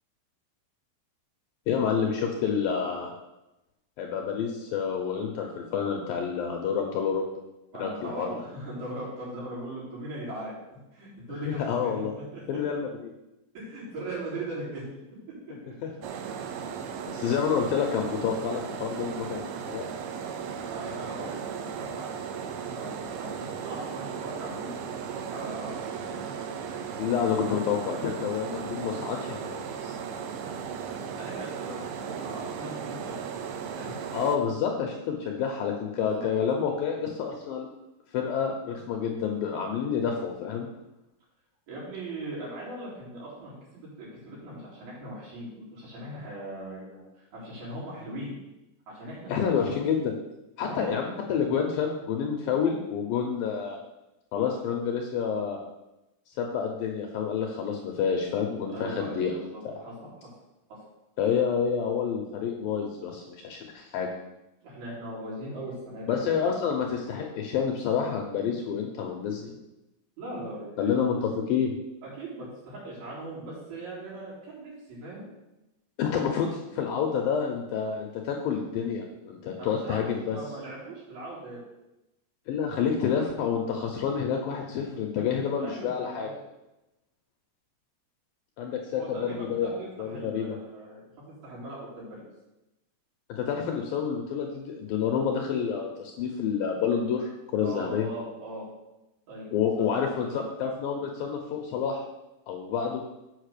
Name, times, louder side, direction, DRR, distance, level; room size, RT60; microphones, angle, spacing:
voice 1, 1.7-3.2 4.0-7.3 7.7-8.3 11.5-12.1 12.5-13.1 15.8-15.9 17.1-19.8 27.0-29.9 34.1-37.7 38.1-40.7 49.3-50.1 50.6-53.8 54.3-55.6 56.3-59.4 59.6-59.7 61.2-64.1 66.1-69.5 70.8-71.7 76.0-80.4 82.5-86.3 88.6-90.5 93.3-98.1 99.5-102.0 102.5-103.0, left 7 dB, 75° left, 2 dB, 2.3 m, -28 dB
voice 2, 7.7-10.5 10.9-12.4 13.5-15.0 15.3-15.7 17.2-17.3 20.7-23.4 23.6-26.1 31.2-33.4 33.8-34.0 36.0-36.3 41.7-48.3 48.9-49.8 50.6-51.0 58.7-60.3 60.7-60.8 64.6-66.3 70.2-71.0 72.0-75.3 79.6-81.6 85.2-86.3 88.9-92.2 97.6-98.7 99.3-99.9 100.2-100.5, right 1 dB, 60° right, -8 dB, 5.9 m, -40 dB
sound 1, 16.0-34.4, right 7 dB, 80° right, 2.0 m, -36 dB
8.2 x 5.8 x 6.7 m, 0.96 s
omnidirectional pair, 4.9 m